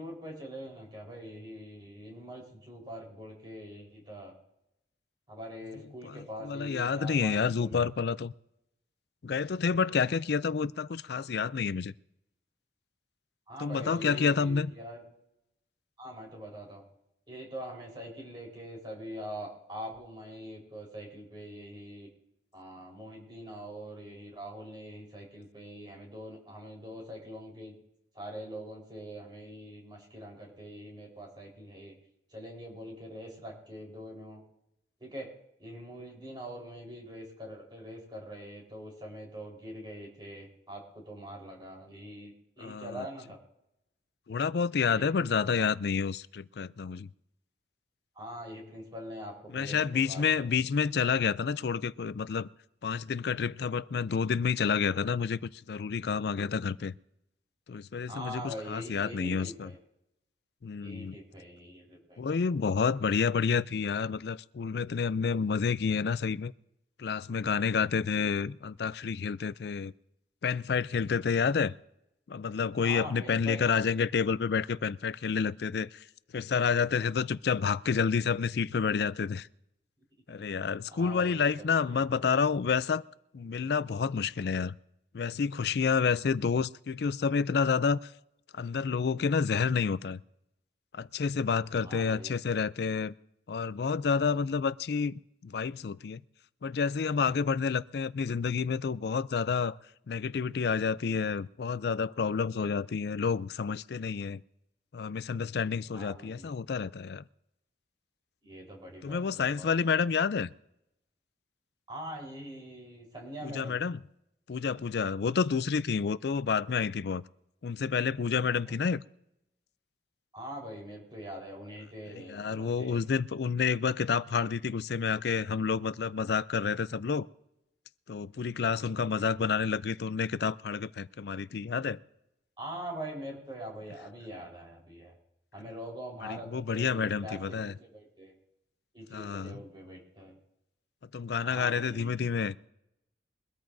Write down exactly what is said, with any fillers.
Tour पे चले ना क्या भाई, यही एनिमल्स जू पार्क बोल के एक ही था हमारे जू स्कूल के पार्क पास वाला ही, याद नहीं है स्टाफ यार, आया जू तो। पार्क वाला तो गए तो थे, बट क्या क्या किया था वो इतना कुछ खास याद नहीं है मुझे। हाँ तुम भाई बताओ क्या किया था हमने। यही यार। हाँ मैं तो बताता हूँ। यही तो हमें साइकिल लेके सभी आ, आप मैं एक साइकिल पे, यही आ, मोहिद्दीन और यही राहुल ने यही साइकिल पे, हमें दो हमें दो साइकिलों के सारे लोगों से हमें ही मशकिरा करते, यही मेरे पास साइकिल है चलेंगे बोल के रेस रख के दोनों। ठीक है। यही मोहिद्दीन और मैं भी रेस कर रेस कर रहे तो उस समय तो गिर गए थे, हाथ को तो मार लगा, यही यही चला है ना अच्छा, था। थोड़ा बहुत याद है यही बट ज्यादा प्रिंसिपल याद नहीं है उस ट्रिप का इतना मुझे। हाँ यही प्रिंसिपल ने आपको मैं शायद पेरेंट्स को बीच कॉल में करके। बीच में चला गया था ना छोड़ के, कोई मतलब पांच दिन का ट्रिप था बट मैं दो दिन में ही चला गया था ना, मुझे कुछ जरूरी काम आ गया था घर पे। तो इस वजह से मुझे हाँ कुछ भाई खास यही याद नहीं यही है ट्रिप उसका। है। यही हम्म। ट्रिप है, यही ट्रिप है। वही बहुत बढ़िया बढ़िया थी यार, मतलब स्कूल में इतने हमने मजे किए हैं ना सही में। क्लास में गाने गाते थे, अंताक्षरी खेलते थे, पेन फाइट खेलते थे, याद है? मतलब कोई हाँ अपने पेन पेन फाइट। आ जाएंगे, टेबल पे बैठ के पेन फाइट खेलने लगते थे। फिर सर आ जाते थे तो चुपचाप भाग के जल्दी से अपनी सीट पे बैठ जाते थे। अरे यार स्कूल हाँ वाली भाई लाइफ सब। ना, मैं बता रहा हूँ, वैसा मिलना बहुत मुश्किल है यार। वैसी खुशियां, वैसे दोस्त, क्योंकि उस समय इतना ज्यादा अंदर लोगों के ना जहर नहीं होता है। अच्छे से बात करते हाँ हैं, भाई। अच्छे से रहते हैं, और बहुत ज्यादा मतलब अच्छी वाइब्स होती है। बट जैसे ही हम आगे बढ़ने लगते हैं अपनी जिंदगी में तो बहुत ज्यादा नेगेटिविटी आ जाती है, बहुत ज्यादा प्रॉब्लम्स हो जाती हैं, लोग समझते नहीं है, मिसअंडरस्टैंडिंग्स हो हाँ जाती है, ऐसा भाई होता रहता है यार। ये तो बड़ी तुम्हें बात वो बोला साइंस वाली आपने। मैडम याद है? हाँ यही संध्या पूजा मैडम। मैडम। पूजा पूजा वो तो दूसरी थी, वो तो बाद में आई थी बहुत। उनसे पहले पूजा मैडम थी ना एक। हाँ भाई मेरे को तो याद है उन्हीं थे। अरे यार वो समझे। उस दिन उनने एक बार किताब फाड़ दी थी गुस्से में आके, हम लोग मतलब मजाक कर रहे थे सब लोग, तो पूरी क्लास उनका मजाक बनाने लग गई, तो उनने किताब फाड़ के फेंक के मारी थी, याद है? हाँ भाई मेरे को तो अभी अभी याद आया, अभी याद। हमें लोगों बड़ी भारत वो से बढ़िया यही मैडम थी क्लास के पता है। पीछे बैठते, पीछे के हाँ। टेबल पे बैठते हैं। और तुम गाना गा हाँ रहे थे भाई। धीमे धीमे।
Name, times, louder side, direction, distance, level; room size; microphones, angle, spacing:
voice 1, 0.0-4.3 5.3-7.8 13.5-15.0 16.0-16.8 17.3-22.1 22.5-27.7 28.1-32.0 32.3-34.4 35.0-35.3 35.6-43.4 44.9-45.6 48.1-49.8 50.1-50.7 58.1-59.8 60.8-62.3 72.8-73.9 80.3-80.4 80.9-82.2 91.8-92.4 105.9-106.5 108.4-109.7 110.0-110.1 111.9-113.8 118.7-118.8 120.3-123.0 129.1-129.3 132.6-135.2 135.5-138.3 138.9-140.4 141.4-142.3, equal, 25° right, 4.3 m, -43 dB
voice 2, 6.0-8.3 9.2-11.9 13.6-14.7 42.6-43.1 44.3-47.1 49.5-52.5 52.8-55.4 55.7-56.9 57.7-59.7 60.6-61.2 62.2-66.5 67.0-69.9 70.4-71.7 72.3-76.0 76.3-79.5 80.3-83.0 83.3-84.7 85.1-88.1 88.5-90.2 90.9-93.1 93.5-96.2 96.6-99.8 100.1-104.4 104.9-107.2 109.0-110.5 113.4-114.0 114.5-117.2 117.6-119.0 122.1-127.3 128.1-132.0 136.3-137.7 139.1-139.6 141.1-142.7, left 6 dB, 60° left, 0.4 m, -29 dB
23.0 x 13.5 x 2.7 m
head